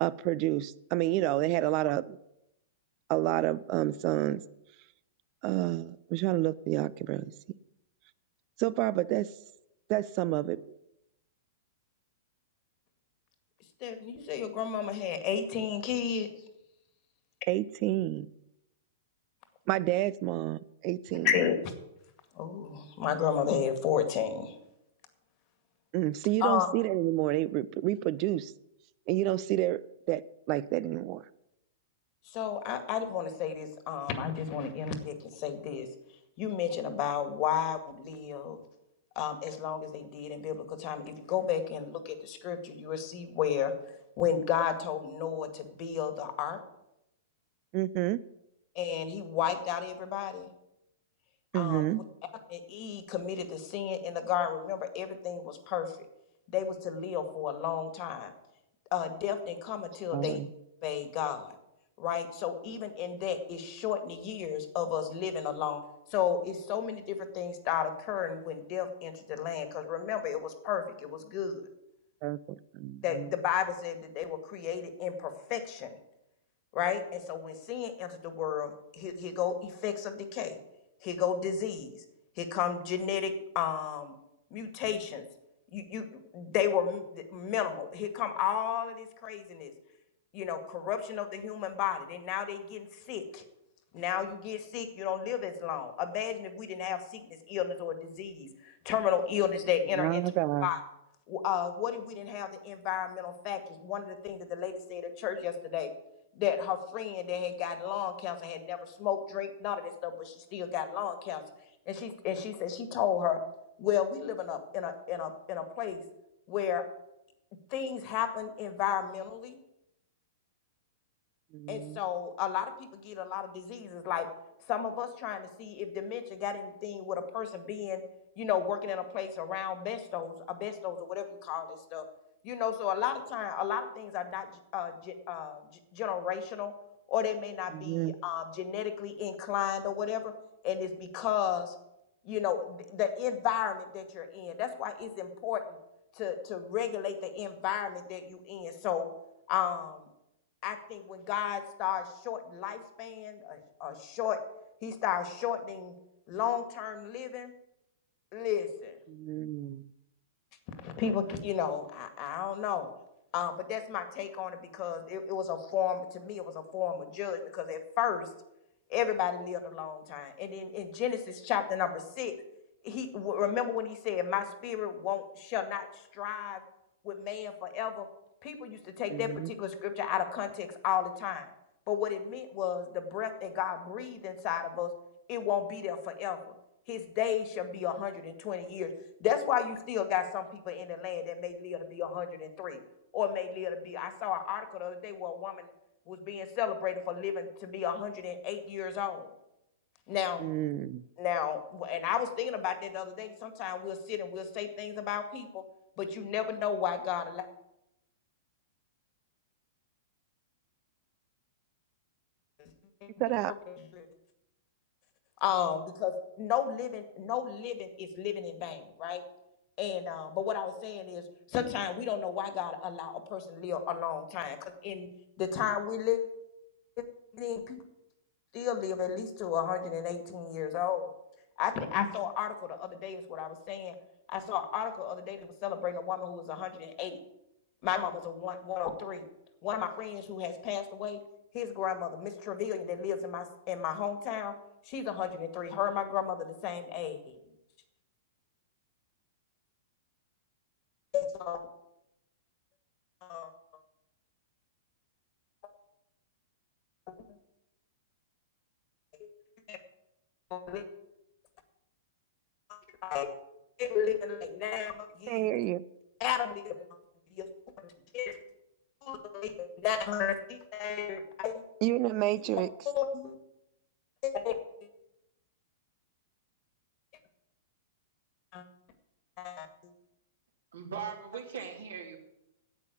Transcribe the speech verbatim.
uh, produced. I mean, you know, they had a lot of a lot of um, sons. Uh, I'm trying to look, y'all can barely see so far, but that's that's some of it. Stephanie, you say your grandmama had eighteen kids? eighteen. My dad's mom, eighteen. Oh, my grandmother had fourteen. Mm, so you don't um, see that anymore. They re- reproduce, and you don't see that that like that anymore. So I, I didn't want to say this. Um, I just want to interject and say this. You mentioned about why we live um, as long as they did in biblical time. If you go back and look at the scripture, you will see where when God told Noah to build the ark, mm-hmm. and he wiped out everybody. Mm-hmm. Um, Adam and Eve committed the sin in the garden. Remember, everything was perfect. They was to live for a long time. Uh, death didn't come until mm-hmm. they obeyed God. Right? So even in that, it shortened the years of us living alone. So it's so many different things start occurring when death entered the land. Because remember, it was perfect. It was good. Mm-hmm. That the Bible said that they were created in perfection. Right? And so when sin entered the world, here, here go effects of decay. Here go disease. Here come genetic um, mutations. You, you, they were minimal. Here come all of this craziness. You know, corruption of the human body. Then now they getting sick. Now you get sick, you don't live as long. Imagine if we didn't have sickness, illness, or disease, terminal illness that enter oh, into the body. Uh, what if we didn't have the environmental factors? One of the things that the lady said at church yesterday, that her friend that had got lung cancer had never smoked, drink, none of this stuff, but she still got lung cancer. And she and she said she told her, well, we live in a in a in a in a place where things happen environmentally. And so a lot of people get a lot of diseases, like some of us trying to see if dementia got anything with a person being, you know, working in a place around asbestos, asbestos or whatever you call this stuff. You know, so a lot of time, a lot of things are not uh, ge- uh, g- generational, or they may not be um, genetically inclined or whatever. And it's because, you know, the environment that you're in. That's why it's important to, to regulate the environment that you're in. So, um, I think when God starts shortening lifespan, a, a short, he starts shortening long-term living. Listen, mm. people, you know, I, I don't know, um, but that's my take on it because it, it was a form, to me, it was a form of judgment because at first, everybody lived a long time. And then in Genesis chapter number six, he remember when he said, my spirit won't, shall not strive with man forever. People used to take that particular scripture out of context all the time. But what it meant was the breath that God breathed inside of us, it won't be there forever. His days shall be one hundred twenty years. That's why you still got some people in the land that may live to be one hundred three or may live to be. I saw an article the other day where a woman was being celebrated for living to be one hundred eight years old. Now, mm. now, and I was thinking about that the other day. Sometimes we'll sit and we'll say things about people, but you never know why God allowed. Cut out. Um, because no living, no living is living in vain, right? And uh, but what I was saying is, sometimes we don't know why God allowed a person to live a long time. Because in the time we live, people still live at least to one hundred eighteen years old. I think I saw an article the other day. Is what I was saying. I saw an article the other day that was celebrating a woman who was one hundred eight. My mom was a one oh three. One of my friends who has passed away, his grandmother, Miss Trevelyan, that lives in my in my hometown, she's one hundred three. Her and my grandmother the same age. So, um, I hear you. Adam lived you in the matrix. Barbara, we can't hear you.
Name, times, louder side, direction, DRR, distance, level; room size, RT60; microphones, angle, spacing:
voice 1, 0.0-2.2 3.1-4.4 5.4-7.3 8.6-9.3 9.9-10.6 17.5-18.3 19.7-21.3 25.9-28.5 29.1-29.8 30.1-31.2 47.7-48.2 51.5-52.0 60.1-60.5 72.2-73.3 100.0-100.7 121.5-122.0 137.7-138.2 159.1-159.9 179.1-179.5 200.4-201.0 213.2-213.5 265.3-265.8 271.8-272.7, right 16 dB, 45° right, 18 dB, 0.5 m, -29 dB
voice 2, 13.8-16.3 21.2-21.7 22.3-24.5 26.4-26.7 32.3-35.9 36.4-38.6 39.2-43.7 44.2-46.6 48.8-50.5 51.5-51.9 52.5-56.0 56.5-58.3 58.9-60.4 60.8-61.5 62.0-65.8 66.1-71.6 73.0-76.0 76.7-80.6 81.0-82.0 82.4-84.1 84.5-85.2 85.7-86.1 86.3-89.7 90.3-93.4 93.9-100.2 100.6-100.8 101.3-105.9 106.4-111.4 111.9-113.4 113.8-116.0 116.5-116.8 117.7-119.6 121.7-124.3 124.7-128.0 128.4-132.1 132.4-136.7 137.1-140.3 140.6-141.7 142.2-145.8 146.2-149.1 149.5-150.1 150.6-154.4 154.8-155.9 156.3-157.5 158.3-158.9 160.8-162.9 163.3-168.3 168.9-172.3 172.8-176.6 177.0-178.1 178.4-181.5 181.9-184.9 185.3-186.4 186.9-188.9 189.2-192.8 193.1-195.7 196.1-199.3 200.1-200.4 201.2-205.6 206.0-207.5 212.6-212.7 213.0-214.1 215.4-219.2 219.8-221.2 221.5-225.1 225.4-226.2 227.3-227.8 228.5-231.1 231.6-233.9 234.3-237.2 237.8-239.3 239.6-241.2 241.5-244.5 244.9-247.4 251.1-251.7 253.2-253.5 257.1-257.2 259.2-259.3 259.7-259.8 260.5-260.8 262.7-263.3 263.8-265.5 266.2-266.9 267.3-267.5 267.8-268.3 269.0-271.6 272.9-273.3 274.2-274.5 278.5-278.6 279.4-279.7, left 9 dB, 45° left, 8 dB, 2.0 m, -33 dB
voice 3, 280.7-282.2, right 7 dB, 75° right, 0 dB, 2.8 m, -39 dB
9.9 x 8.4 x 8.6 m, 0.85 s
hypercardioid pair, 105°, 0 cm